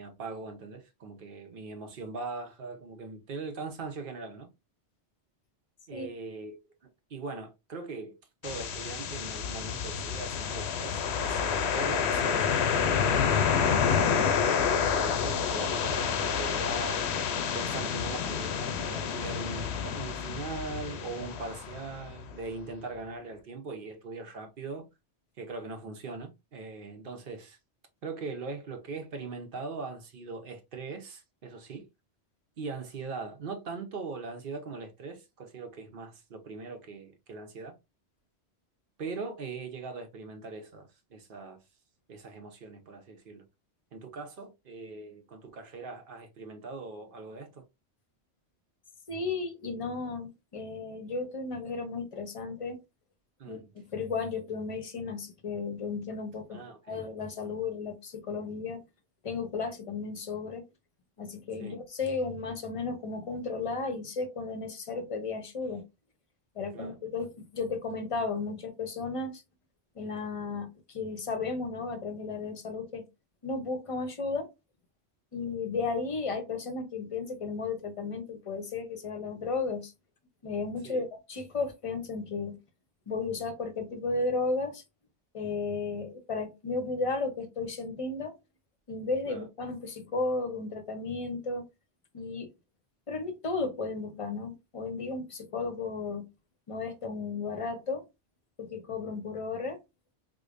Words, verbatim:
me apago, ¿entendés? Como que mi emoción baja, como que tengo el cansancio general, ¿no? Sí. Eh, y bueno, creo que todo estudiante en algún momento de su vida se encuentra, sobre todo en ese momento de ansiedad, pensando en una mañana para estudiar un, un final o un parcial, de intentar ganarle al tiempo y estudiar rápido, que creo que no funciona. Eh, entonces, creo que lo, es, lo que he experimentado han sido estrés, eso sí, y ansiedad. No tanto la ansiedad como el estrés, considero que es más lo primero que, que la ansiedad, pero he llegado a experimentar esas, esas, esas emociones, por así decirlo. En tu caso, eh, con tu carrera, ¿has experimentado algo de esto? Sí y no. Eh, yo tuve una carrera muy estresante, Mm, y- pero igual yo estuve medicina, así que yo entiendo un poco Ah, ok. de la salud y la psicología. Tengo clase también sobre, así que yo Sí. sé un- más o menos cómo controlar y sé cuando es necesario pedir ayuda. Era como Claro. yo, yo te comentaba, muchas personas en la que sabemos, ¿no? A través de la red de salud que no buscan ayuda. Y de ahí hay personas que piensan que el modo de tratamiento puede ser que sean las drogas. Eh, muchos de Sí. los chicos piensan que voy a usar cualquier tipo de drogas eh, para me olvidar lo que estoy sintiendo, en vez de Claro. buscar un psicólogo, un tratamiento. Y, pero ni todos pueden buscar, ¿no? Hoy en día un psicólogo no es tan barato porque cobran por hora.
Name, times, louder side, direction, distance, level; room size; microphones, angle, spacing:
voice 1, 0.0-4.5 5.9-6.6 6.8-8.2 8.4-24.9 25.4-27.6 28.0-31.9 32.6-37.8 39.0-41.6 42.1-43.4 43.9-47.6 53.4-53.7 56.5-57.1 61.6-61.8 66.7-67.0 80.8-81.1 89.2-89.5, right 3 dB, 55° right, 0.9 m, -40 dB
sound 1, 8.4-22.3, left 7 dB, 75° left, 0.8 m, -29 dB
voice 2, 49.1-52.8 53.5-56.6 56.9-58.8 59.2-60.6 61.2-65.8 66.5-69.4 69.9-73.0 73.4-74.5 75.3-79.9 80.4-82.6 83.1-84.8 85.3-88.3 88.9-91.7 92.1-92.5 93.1-96.2 96.7-98.0 98.6-99.8, left 4 dB, 35° left, 0.7 m, -34 dB
4.8 x 2.1 x 2.4 m
omnidirectional pair, 1.1 m